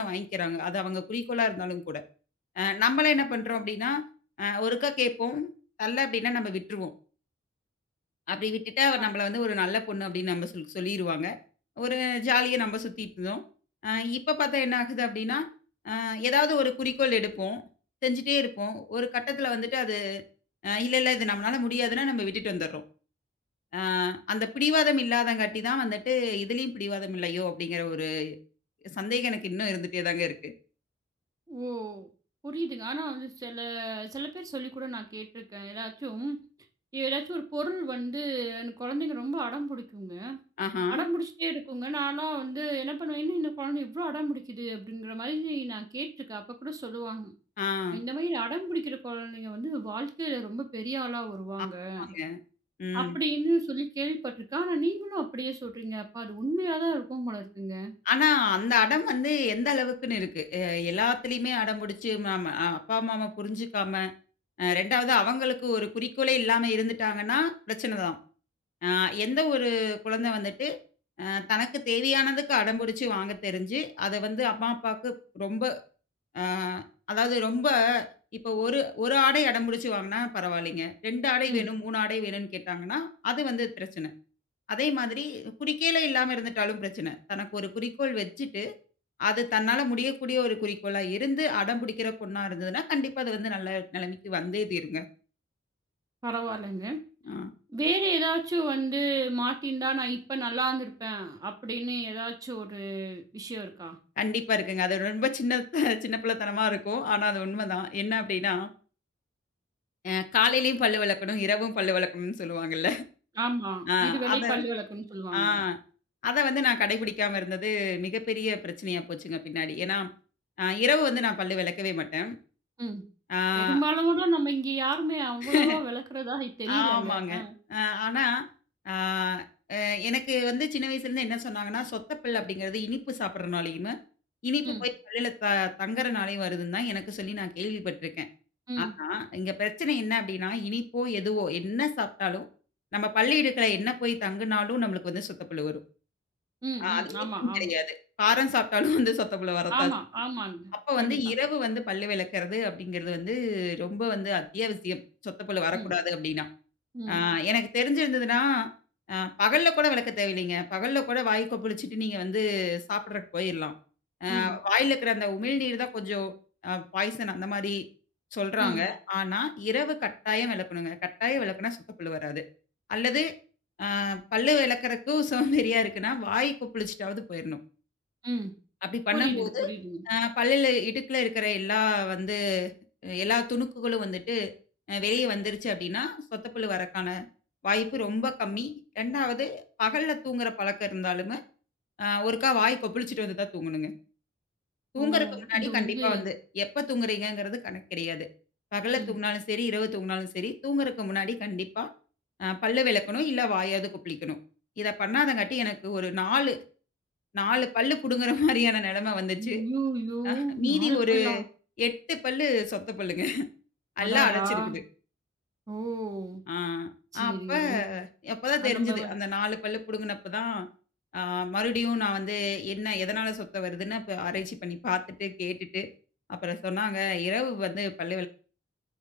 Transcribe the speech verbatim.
வாங்கிக்கிறாங்க. அது அவங்க குறிக்கோளா இருந்தாலும் கூட. அ நம்மலாம் என்ன பண்றோம் அப்டின்னா, அ ஒருக்கா கேட்போம். தரல அப்டின்னா நம்ம விட்டுருவோம். அப்படி விட்டுட்டா அவ நம்மள வந்து ஒரு நல்ல பொண்ணு அப்படின்னு நம்ம சொல் சொல்லிருவாங்க. ஒரு ஜாலியா நம்ம சுத்திட்டு இருந்தோம். அ இப்ப பார்த்தா என்ன ஆகுது அப்படின்னா, அ ஏதாவது ஒரு குறிக்கோள் எடுப்போம். செஞ்சுட்டே இருப்போம். ஒரு கட்டத்தில வந்துட்டு அது அ இல்ல, இல்ல இது நம்மளால முடியாதுன்னா நம்ம விட்டுட்டு வந்துர்றோம். அ அந்த பிடிவாதம் இல்லாதங்காட்டி தான் வந்துட்டு இதுலயும் பிடிவாதம் இல்லையோ அப்படிங்கிற ஒரு சந்தேகம் எனக்கு இன்னும் இருந்துட்டே தாங்க இருக்கு. ஓ! புரியுதுங்க. ஆனா வந்து சில சில பேர் சொல்லி கூட நான் கேட்டுருக்கேன். ஏதாச்சும் ஏதாச்சும் ஒரு பொருள் வந்து அந்த குழந்தைங்க ரொம்ப அடம் பிடிக்குங்க. ஆஹா. அடம் பிடிச்சிட்டே இருக்குங்க. நான்லாம் வந்து என்ன பண்ணுவேன், "என்ன இந்த குழந்தை இவ்ளோ அடம் பிடிக்குது?" அப்படிங்கிற மாதிரி நான் கேட்டுருக்கேன். அப்ப கூட சொல்லுவாங்க. ஆ. இந்த மாரி அடம் பிடிக்கிற குழந்தைங்க வந்து வாழ்க்கையில ரொம்ப பெரிய ஆளா வருவாங்க. ஆமாங்க. ம். அப்படின்னு சொல்லி கேள்விப்பட்டுருக்கேன். ஆனா நீங்களும் அப்படியே சொல்றீங்க. அப்ப அது உண்மையா தான் இருக்கும் போல இருக்குங்க. ஆனா, அந்த அடம் வந்து எந்த அளவுக்குன்னு இருக்கு. அ எல்லாத்துலயுமே அடம் புடிச்சு நாம அ அப்பா, அம்மாவ புரிஞ்சுக்காம, அ இரண்டாவது அவங்களுக்கு ஒரு குறிக்கோளே இல்லாம இருந்துட்டாங்கன்னா, பிரச்சனை தான். அ எந்த ஒரு குழந்தை வந்துட்டு, அ தனக்கு தேவையானதுக்கு அடம் புடிச்சு வாங்க தெரிஞ்சு, அத வந்து அம்மா, அப்பாவுக்கு ரொம்ப அ அதாவது ரொம்ப இப்போ ஒரு ஒரு ஆடை அடம் புடிச்சு வாங்குனா பரவாயில்லைங்க. ரெண்டு ஆடை ம். வேணும், மூணு ஆடை வேணும்னு கேட்டாங்கன்னா, அது வந்து பிரச்சனை. அதே மாதிரி குறிக்கோளே இல்லாம இருந்துட்டாலும் பிரச்சனை. தனக்கு ஒரு குறிக்கோள் வச்சுட்டு அது தன்னால முடியக்கூடிய ஒரு குறிக்கோளா இருந்து, அடம் பிடிக்கிற பொண்ணா இருந்ததுன்னா, கண்டிப்பா அது வந்து நல்ல நிலைமைக்கு வந்தே தீருங்க. பரவாயில்லங்க. ஆ. வேற ஏதாச்சும் வந்து மாட்டியிருந்தா நான் இப்ப நல்லா இருந்திருப்பேன் அப்படின்னு ஏதாச்சும் ஒரு விஷயம் இருக்கா? கண்டிப்பா இருக்குங்க. அது ரொம்ப சின்ன சின்ன பிள்ளைத்தனமா இருக்கும். ஆனா அது உண்மதான். என்ன அப்டின்னா, அ காலையிலயும் பல்லு விளக்கணும், இரவும் பல்லு விளக்கணும்னு சொல்லுவாங்கல்ல. ஆமா. ஆ இருவேளை அத பல் விளக்குன்னு ஆ சொல்லுவாங்க. அத வந்து நான் கடைபிடிக்காம இருந்தது மிகப்பெரிய பிரச்சனையா போச்சுங்க பின்னாடி. ஏன்னா, அ இரவு வந்து நான் பல்லு விளக்கவே மாட்டேன். ம். ஆ பெரும்பாலானோர் நம்ம இங்க யாருமே அவ்வளவா விளக்குறதா தெரியலங்க. ஆமாங்க. ஆ. அ ஆனா, ஆ அ எனக்கு வந்து சின்ன வயசுலேருந்து என்ன சொன்னாங்கன்னா, சொத்தப்பல் அப்படிங்கிறது இனிப்பு சாப்பிடுறனாலயும், இனிப்பு ம். போய் பல்லுல த தங்குறனாலயும் வருதுன்னு தான் எனக்கு சொல்லி நான் கேள்விப்பட்டுருக்கேன். ம். ஆனா, இங்க பிரச்சனை என்ன அப்படின்னா, இனிப்போ, எதுவோ என்ன சாப்பிட்டாலும், நம்ம பல்லு இடுக்குல என்ன போய் தங்குனாலும் நம்மளுக்கு வந்து சொத்தப்பல்லு வரும். ம். அ ம். அது ஆமா, இனிப்புன்னு ஆமா. கிடையாது. காரம் சாப்பிட்டாலும் வந்து சொத்தப்பல்லு வரத்தான் ஆமா, செய்யும். ஆமாங்க. அப்ப வந்து கண்டிப்பா. இரவு வந்து பல்லு விளக்குறது அப்படிங்கிறது வந்து ரொம்ப வந்து அத்தியாவசியம். சொத்தப்பல்லு ம். வரக்கூடாது அப்படின்னா. ஆ ம். எனக்கு தெரிஞ்சிருந்ததுன்னா, அ பகல்ல கூட விளக்க தேவையில்லைங்க. பகல்ல கூட வாய் கொப்பளிச்சுட்டு நீங்க வந்து சாப்பிடறக்கு போயிரலாம். அ ம். வாயில இருக்கிற அந்த உமிழ்நீர் தான் கொஞ்சம் அ பாய்சன் அந்த மாரி சொல்றாங்க. ம். ஆனா, இரவு கட்டாயம் விளக்கணுங்க. கட்டாயம் விளக்குனா சுத்தப்பல்லு வராது. அல்லது அ பல்லு விளக்கறக்கும் சோம்பேறியா இருக்குன்னா, வாய் கொப்பளிச்சுட்டாவது போயிரணும். ம். அப்படி புரியுதுங்க, பண்ணும்போது, புரியுதுங்க. அ பல்லுல இடுக்குல இருக்கிற எல்லா வந்து எல்லா துணுக்குகளும் வந்துட்டு அ வெளிய வந்துருச்சு அப்படின்னா, சொத்தப்பல்லு வரக்கான வாய்ப்பு ரொம்ப கம்மி. இரண்டாவது பகல்ல தூங்குற பழக்கம் இருந்தாலுமே, அ ஒருக்கா வாய் கொப்பளிச்சுட்டு வந்து தான் தூங்கணுங்க. ஓ! தூங்குறதுக்கு முன்னாடி இது வந்து கண்டிப்பா வந்து எப்ப தூங்குறீங்கங்கிறது கணக்கு கிடையாது. பகல்ல ம். தூங்குனாலும் சரி, இரவு தூங்குனாலும் சரி, தூங்குறதுக்கு முன்னாடி கண்டிப்பா அ பல்லு விளக்கணும், இல்ல வாயாவது கொப்பளிக்கணும். இத பண்ணாதங்காட்டி எனக்கு ஒரு நாலு, நாலு பல்லு புடுங்குற மாரியான நெலைம வந்துச்சு. ஐய்யய்யோ! மீதி நாலு ஒரு பல்லா? எட்டு பல்லு சொத்த பல்லுங்க. நல்லா அடாடா! அடைச்சிருக்குது. ஓ! ஆ அப்ப சரிங்க. அப்பதான் அது நம்ம தெரிஞ்சது. வந் அந்த நாலு பல்லு புடுங்குனப்ப தான், ஆ மறுபடியும் நான் வந்து என்ன எதனால சொத்த வருதுன்னு அப்ப ஆராய்ச்சி பண்ணி பார்த்துட்டு, கேட்டுட்டு, அப்புறம் சொன்னாங்க, "இரவு வந்து பல்லு விளக்கு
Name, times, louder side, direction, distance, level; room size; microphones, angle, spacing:
voice 1, 0.0-2.0 2.6-4.0 4.4-5.5 5.8-6.9 8.3-11.4 11.8-13.4 13.8-15.5 15.9-17.6 18.0-20.2 20.6-22.8 23.7-28.4 28.8-30.5 40.6-41.1 47.6-48.0 52.0-52.4 52.8-53.2 58.1-64.1 64.6-68.2 68.8-70.8 71.2-75.8 76.3-84.1 84.7-88.7 89.2-95.1 97.3-97.5 104.2-108.7 110.0-113.1 113.9-114.6 115.3-115.8 116.2-120.1 120.6-122.4 123.3-123.8 125.4-125.8 126.7-127.4 127.7-128.5 128.9-134.0 134.4-138.3 138.8-142.5 142.9-145.8 146.8-149.9 150.9-156.5 157.1-158.7 159.1-163.7 164.2-166.3 166.6-167.9 168.3-172.4 172.9-173.4 173.8-177.6 178.8-179.7 180.1-182.7 183.0-184.5 184.9-187.3 187.6-191.4 192.0-193.9 194.9-198.3 198.7-201.9 202.4-204.4 204.8-206.6 207.3-209.6 210.2-211.4 211.8-213.5 214.0-214.8 216.5-220.7 221.1-225.9 226.3-228.3, left 5 dB, 45° left, 0.3 m, -28 dB
voice 2, 31.5-32.1 32.4-36.4 36.9-40.4 40.9-47.3 47.9-52.1 52.9-57.9 81.5-81.7 96.2-97.1 97.7-104.0 113.4-115.7 122.8-123.0 123.6-127.5 134.6-134.9 138.7-139.0 146.6-147.7 149.7-150.7 151.0-151.2 155.7-156.0 156.9-157.2 164.3-164.6 168.6-168.9 178.2-178.5 179.1-180.0 195.0-196.3 199.0-199.2 209.4-211.4 214.0-214.8 215.7-216.4 217.1-218.0 218.6-219.1, right 2 dB, 20° right, 0.4 m, -32 dB
3.6 x 3.5 x 3.7 m
head